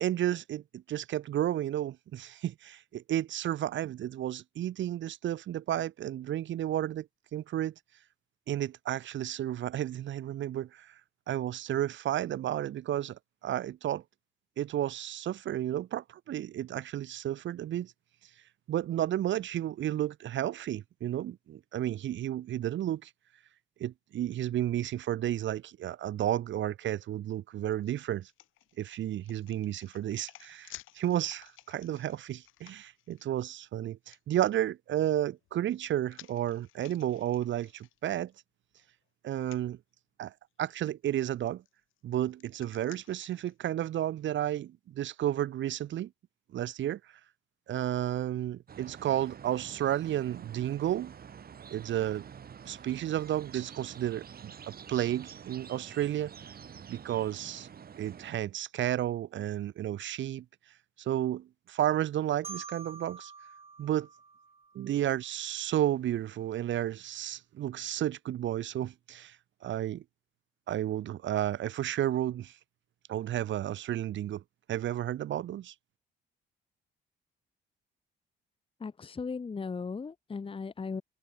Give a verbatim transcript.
and just it, it just kept growing, you know. it, it survived. It was eating the stuff in the pipe and drinking the water that came through it, and it actually survived. And I remember I was terrified about it because I thought it was suffering, you know. Pro- probably it actually suffered a bit, but not that much. He he looked healthy, you know. I mean, he he, he didn't look it. he- He's been missing for days, like a a dog or a cat would look very different if he he's been missing for days. He was kind of healthy. It was funny. The other uh, creature or animal I would like to pet, um, a- actually, it is a dog, but it's a very specific kind of dog that I discovered recently, last year. Um, it's called Australian Dingo. It's a species of dog that's considered a plague in Australia because it hates cattle and, you know, sheep. So farmers don't like this kind of dogs, but they are so beautiful and they are s- look such good boys. So I I would uh, I for sure would I would have a Australian Dingo. Have you ever heard about those? Actually, no, and I I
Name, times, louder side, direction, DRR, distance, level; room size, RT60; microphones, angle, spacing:
voice 1, 0.0-7.1 7.3-7.7 8.5-10.9 11.3-14.0 14.6-17.9 18.7-23.1 23.8-28.3 28.8-38.3 39.2-39.8 40.2-40.3 40.6-41.6 42.0-46.1 46.5-47.0 47.7-51.1 51.7-52.3 52.6-56.3 56.9-57.7 58.0-60.4 61.0-63.3 63.8-64.1 64.7-69.4 69.6-70.0 70.7-72.5 73.1-74.4 74.7-75.7, right 12 dB, 70° right, 1.5 m, -32 dB
sound 1, 27.7-33.3 34.1-34.2 35.4-38.4 38.8-38.9 39.4-39.6 40.6-40.9 41.3-43.5, left 15 dB, 90° left, 3.7 m, -55 dB
sound 2, 48.7-58.3, right 7 dB, 50° right, 3.5 m, -48 dB
Marimba xylophone, 62.4-65.3, right 5 dB, 30° right, 1.2 m, -47 dB
voice 2, 78.8-81.0, left 5 dB, 25° left, 1.1 m, -37 dB
open air
cardioid pair, 90°, 20 cm